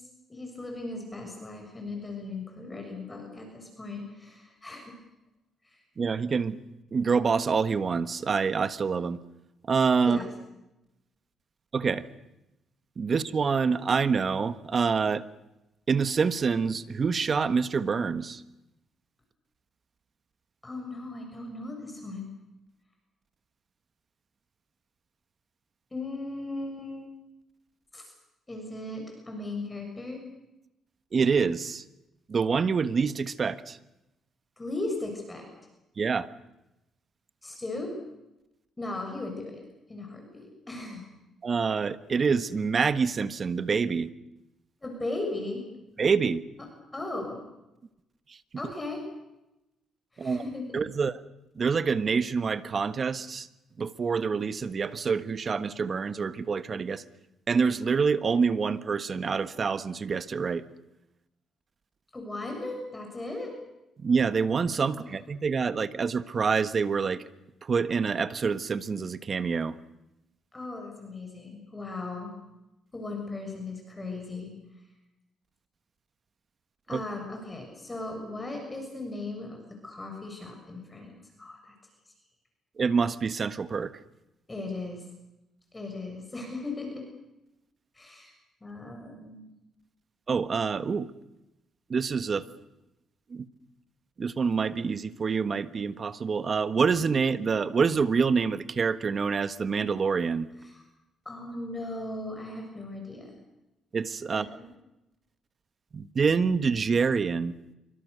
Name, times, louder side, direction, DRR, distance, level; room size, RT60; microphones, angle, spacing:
voice 1, 0.3-4.9 5.6-5.8 10.0-10.3 20.6-22.3 25.9-27.1 27.9-28.1 28.5-30.2 34.6-35.5 37.4-37.9 38.8-39.6 39.9-41.1 44.8-45.6 46.9-47.4 48.6-49.0 50.1-50.8 62.1-63.5 64.9-65.1 70.5-72.3 72.9-74.5 76.9-81.1 81.4-81.7 84.5-85.0 85.7-87.0 87.9-88.3 88.6-89.4 100.6-100.8 101.3-103.3 104.3-104.7, left 2 dB, 20° left, 2 dB, 7.0 m, -37 dB
voice 2, 6.0-6.6 6.9-9.2 9.7-10.2 11.7-12.1 13.0-15.2 15.9-18.4 31.1-31.8 32.3-33.8 36.0-36.3 41.4-44.1 46.0-46.4 50.2-50.4 50.7-51.2 51.6-53.5 53.8-57.0 57.5-60.6 64.0-67.2 67.6-69.8 76.9-77.0 82.8-84.0 90.3-91.1 91.9-92.5 93.3-93.4 94.2-100.5 103.9-104.5 105.9-107.5, right 5 dB, 40° right, 12 dB, 1.4 m, -26 dB
28.0 x 24.5 x 6.8 m, 0.93 s
cardioid pair, 90°, 0 cm